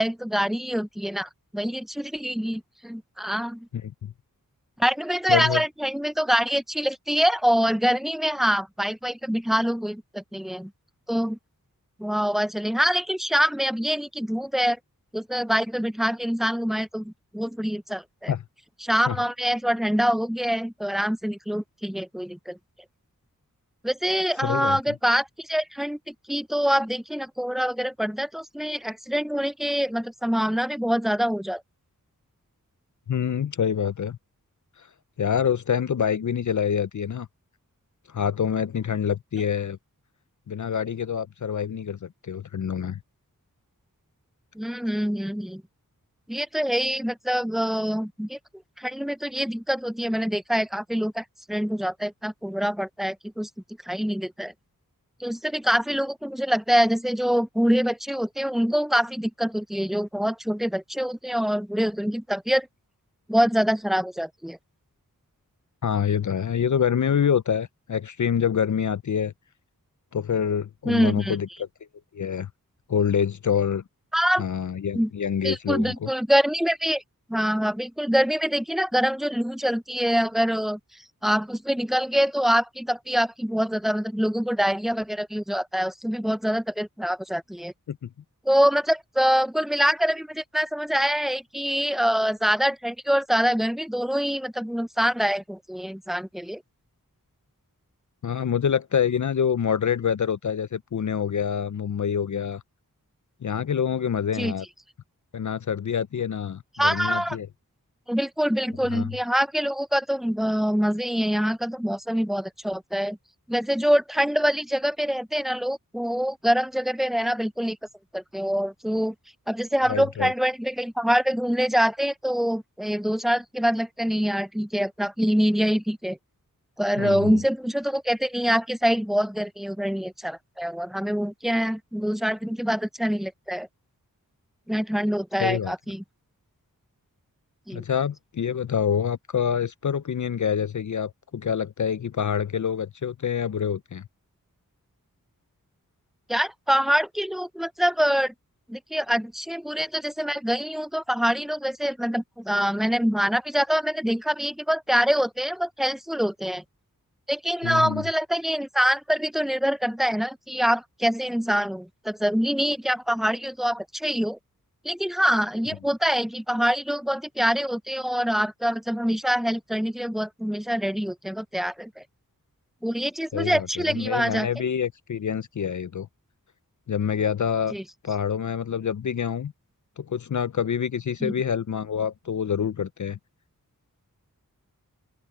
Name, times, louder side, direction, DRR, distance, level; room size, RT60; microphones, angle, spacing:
voice 1, 0.0-3.7 4.8-10.7 11.1-11.4 12.0-14.8 15.1-18.3 18.8-22.6 23.8-31.6 44.6-45.6 46.3-48.4 48.8-53.5 53.9-54.5 55.2-62.7 63.3-64.6 70.9-71.4 74.1-74.5 74.9-75.1 75.4-77.0 77.3-80.8 81.2-87.7 88.5-96.6 104.4-104.5 106.8-107.4 108.1-113.2 113.5-117.8 118.1-119.1 119.5-126.2 126.8-133.7 134.7-136.0 137.7-137.8 146.3-148.3 148.7-156.6 157.3-164.4 164.8-172.0 172.8-174.5 177.7-177.8 181.2-181.3, equal, ahead, 0.4 m, -25 dB
voice 2, 3.7-4.1 5.3-5.6 18.3-18.4 19.1-19.2 24.4-24.8 33.1-34.2 34.8-34.9 35.2-37.3 38.1-39.8 40.5-43.0 65.8-69.3 70.1-71.7 72.1-72.5 72.9-73.8 74.4-76.1 87.9-88.1 98.2-102.6 103.4-104.6 105.3-107.5 108.9-109.1 119.9-120.3 127.0-127.4 135.4-135.7 137.7-144.0 157.6-158.0 173.3-176.1 176.9-177.7 178.0-179.5 180.0-183.2, left 8 dB, 60° left, 0.5 m, -26 dB
open air
wide cardioid pair, 75°, 35 cm